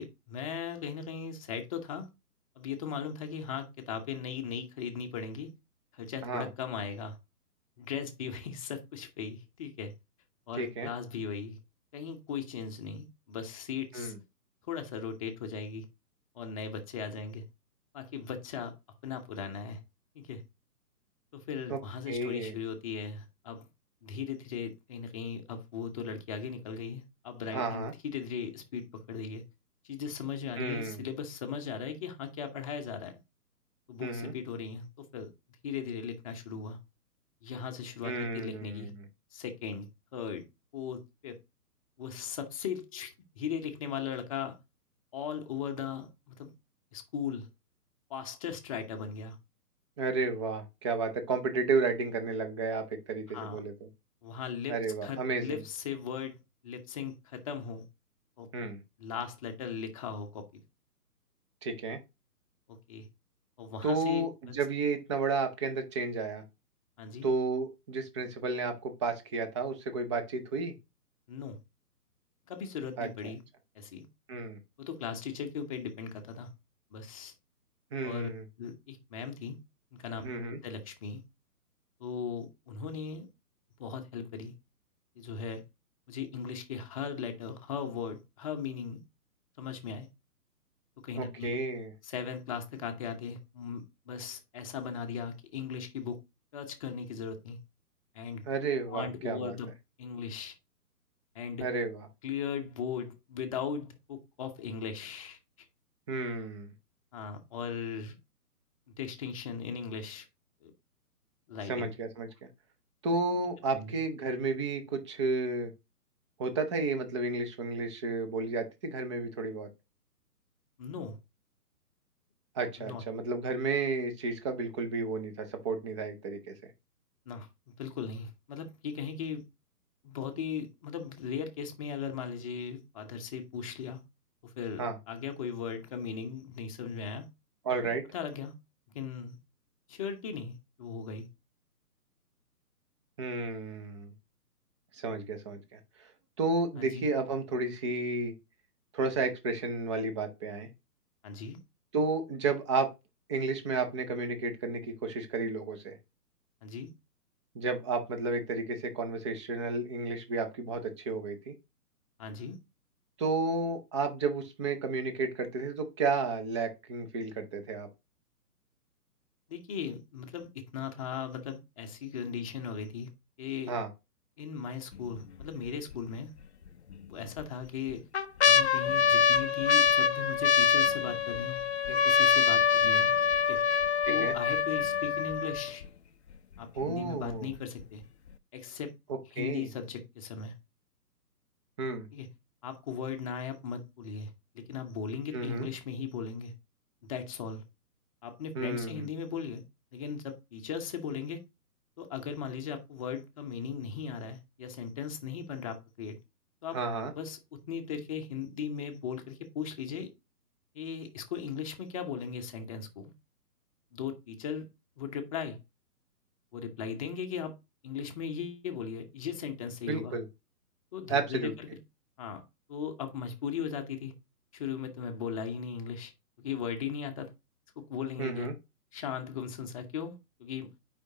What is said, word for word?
कि मैं कहीं न कहीं सेट तो था। अब ये तो मालूम था कि हाँ, किताबें नई नई खरीदनी पड़ेंगी, खर्चा थोड़ा हाँ, कम आएगा। ड्रेस भी वही, सब कुछ वही, ठीक है? और ठीक है। क्लास भी वही, कहीं कोई चेंज नहीं, बस सीट्स हुँ, थोड़ा-सा रोटेट हो जाएगी और नए बच्चे आ जाएँगे। बाकी बच्चा अपना पुराना है, ठीक है? तो फिर वहाँ से ओके। स्टोरी शुरू होती है। अब धीरे-धीरे कहीं न कहीं अब वो तो लड़की आगे निकल गई है, अब हाँ, राइटिंग हाँ। धीरे-धीरे स्पीड पकड़ रही है। चीज़ें समझ आ रही हैं, हुँ, सिलेबस समझ आ रहा है कि हाँ, क्या पढ़ाया जा रहा है। तो बुक्स हुँ, रिपीट हो रही हैं, तो फिर धीरे-धीरे लिखना शुरू हुआ। यहाँ से शुरुआत होती है लिखने की। हुँ। सेकंड, थर्ड, फोर्थ, फिफ्थ, वो सबसे छ धीरे लिखने वाला लड़का ऑल ओवर द मतलब स्कूल फास्टेस्ट राइटर बन गया। अरे वाह! क्या बात है, कॉम्पिटिटिव राइटिंग करने लग गए आप एक तरीके से हाँ, बोले तो। वहाँ अरे लिप्स वाह! खत अमेज़िंग। लिप्स से वर्ड लिप सिंक खत्म हो और हुँ, लास्ट लेटर लिखा हो कॉपी पे। ठीक है। ओके, और तो वहाँ से बस जब ये इतना बड़ा आपके अंदर चेंज आया, हाँ जी, तो जिस प्रिंसिपल ने आपको पास किया था, उससे कोई बातचीत हुई? नो, कभी ज़रूरत नहीं अच्छा, पड़ी अच्छा। ऐसी। हुँ, वो तो क्लास टीचर के ऊपर डिपेंड करता था, बस। और हुँ, ल एक मैम थी, उनका नाम था हुँ, हुँ, विद्यालक्ष्मी, तो उन्होंने बहुत हेल्प करी कि जो है मुझे इंग्लिश के हर लेटर, हर वर्ड, हर मीनिंग समझ में आए। तो कहीं न ओके। कहीं सेवंथ क्लास तक आते-आते उम, बस ऐसा बना दिया कि इंग्लिश की बुक टच करने की ज़रूरत नहीं एंड अरे वाह! कमांड क्या ओवर बात द है। इंग्लिश एंड अरे वाह! Cleared board without book of English. हुँ, हाँ, और डिस्टिंक्शन इन इंग्लिश समझ राइटिंग गया, समझ गया। तो आपके घर में भी कुछ होता था ये मतलब इंग्लिश-विंग्लिश बोली जाती थी घर में भी थोड़ी बहुत? नो, अच्छा, नॉट अच्छा मतलब घर में इस चीज़ का बिल्कुल भी वो नहीं था, सपोर्ट नहीं था एक तरीके से। ना, बिल्कुल नहीं। मतलब ये कहें कि बहुत ही मतलब रेयर केस में अगर मान लीजिए फादर से पूछ लिया, तो फिर हाँ, आ गया कोई वर्ड का मीनिंग नहीं समझ में आया, तो ऑलराइट। पता लग गया, लेकिन श्योरिटी नहीं वो हो गई। हुँ, समझ गया, समझ गया। तो हाँ जी, देखिए अब हम थोड़ी-सी थोड़ा-सा एक्सप्रेशन वाली बात पे आएँ। हाँ जी, तो जब आप इंग्लिश में आपने कम्युनिकेट करने की कोशिश करी लोगों से, हाँ जी, जब आप मतलब एक तरीके से कन्वर्सेशनल इंग्लिश भी आपकी बहुत अच्छी हो गई थी, हाँ जी। तो आप जब उसमें कम्युनिकेट करते थे तो क्या लैकिंग फ़ील करते थे आप? देखिए, मतलब इतना था मतलब ऐसी कंडीशन हो गई थी कि हाँ, इन माय स्कूल मतलब मेरे स्कूल में वो ऐसा था कि कहीं न कहीं जितनी भी जब भी मुझे टीचर से बात करनी हो या किसी से बात करनी हो, ठीक है? ठीक तो है। I have to speak in English. आप हिंदी में बात ओह! नहीं कर सकते, एक्सेप्ट ओके। हिंदी सब्जेक्ट के समय, हुँ, ठीक है? आपको वर्ड ना आए आप मत बोलिए, लेकिन आप बोलेंगे तो हुँ, हुँ, इंग्लिश में ही बोलेंगे, दैट्स ऑल। आप अपने फ्रेंड से हुँ, हिंदी में बोलिए, लेकिन जब टीचर्स से बोलेंगे, तो अगर मान लीजिए आपको वर्ड का मीनिंग नहीं आ रहा है या सेंटेंस नहीं बन रहा आपका क्रिएट, तो आप हाँ, हाँ, बस उतनी देर के हिंदी में बोल कर के पूछ लीजिए कि इसको इंग्लिश में क्या बोलेंगे इस सेंटेंस को? दो टीचर वुड रिप्लाई, वो रिप्लाई देंगे कि आप इंग्लिश में ये ये बोलिए, ये सेंटेंस सही होगा। बिल्कुल, तो धीरे-धीरे एब्सोल्यूटली। करके हाँ, तो अब मजबूरी हो जाती थी। शुरू में तो मैं बोला ही नहीं इंग्लिश क्योंकि वर्ड ही नहीं आता था। इसको बोलेंगे हुँ, क्या? हुँ, शांत गुमसुम सा क्यों? क्योंकि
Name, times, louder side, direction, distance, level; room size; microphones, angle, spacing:
voice 1, 0.0-2.1 2.6-5.5 5.9-7.2 7.8-9.9 10.5-11.6 11.9-14.1 14.7-15.9 16.3-17.4 17.9-18.7 19.0-19.8 20.1-20.4 21.3-23.7 24.0-29.4 29.8-33.1 33.9-35.3 35.6-36.8 37.4-38.9 39.3-40.4 40.7-41.4 42.0-44.6 45.1-46.5 46.9-47.5 48.1-49.4 53.3-53.6 54.2-54.7 55.0-56.3 56.6-57.8 58.4-58.7 59.0-60.6 62.7-63.1 63.6-64.6 67.0-67.3 71.3-71.6 72.5-73.4 73.7-74.1 74.8-76.5 76.9-77.3 78.0-78.3 78.6-79.6 79.9-81.2 82.0-83.3 83.8-84.5 85.2-85.6 86.1-89.0 89.6-90.1 91.0-91.6 92.0-96.2 96.5-97.6 98.1-98.4 98.9-99.7 100.0-100.6 101.3-101.7 102.2-105.4 107.1-108.2 109.0-110.3 110.6-110.7 111.5-111.9 113.0-113.2 113.7-114.0 120.8-121.2 122.8-123.0 127.3-129.4 130.0-134.0 134.4-137.3 137.8-138.5 138.9-139.4 139.9-141.3 146.8-147.1 151.2-151.6 156.6-156.9 162.2-162.6 169.5-173.1 173.4-173.7 174.4-176.3 177.1-178.0 178.5-183.1 183.4-183.6 184.1-185.8 186.6-188.0 188.5-188.9 189.3-190.5 192.1-192.3 192.6-196.5 197.0-197.6 198.2-199.6 199.9-201.4 202.0-206.1 206.6-206.8 207.2-207.4 207.7-210.1 210.7-213.1 213.9-214.7 215.0-215.6 216.5-217.5 217.8-220.1 220.9-221.7 222.2-222.4 222.7-224.1 224.5-226.1 226.4-227.3 227.8-228.5 228.9-230.7, left 7 dB, 20° left, 0.8 m, -38 dB
voice 2, 10.6-10.9 13.9-14.2 21.7-21.8 22.1-22.5 27.5-27.9 30.6-31.0 34.0-34.3 38.0-39.0 50.0-53.7 54.7-55.6 58.5-58.8 61.6-62.0 63.8-66.4 67.2-70.7 73.0-73.1 74.3-74.6 77.9-78.4 80.2-80.6 91.2-91.9 98.5-99.6 101.6-102.0 106.1-106.7 111.7-112.3 113.0-115.7 116.4-119.7 122.6-126.5 134.8-134.9 137.6-138.0 143.2-144.1 144.9-145.8 146.4-148.3 148.9-150.7 151.9-152.9 153.3-155.9 157.5-161.5 163.2-167.9 173.7-173.9 184.1-184.3 186.8-187.5 189.1-189.7 191.8-192.1 195.3-195.7 198.6-199.0 206.7-207.1 219.9-220.3 221.1-221.5 228.2-228.5, right 3 dB, 20° right, 0.7 m, -32 dB
sound 1, 174.9-175.4 175.9-176.0 176.9-177.4 177.9-185.9 186.6-186.7 186.8-187.3 187.8-187.9, left 7 dB, 45° left, 0.5 m, -25 dB
7.9 x 5.1 x 2.8 m
figure-of-eight pair, 140°, 47 cm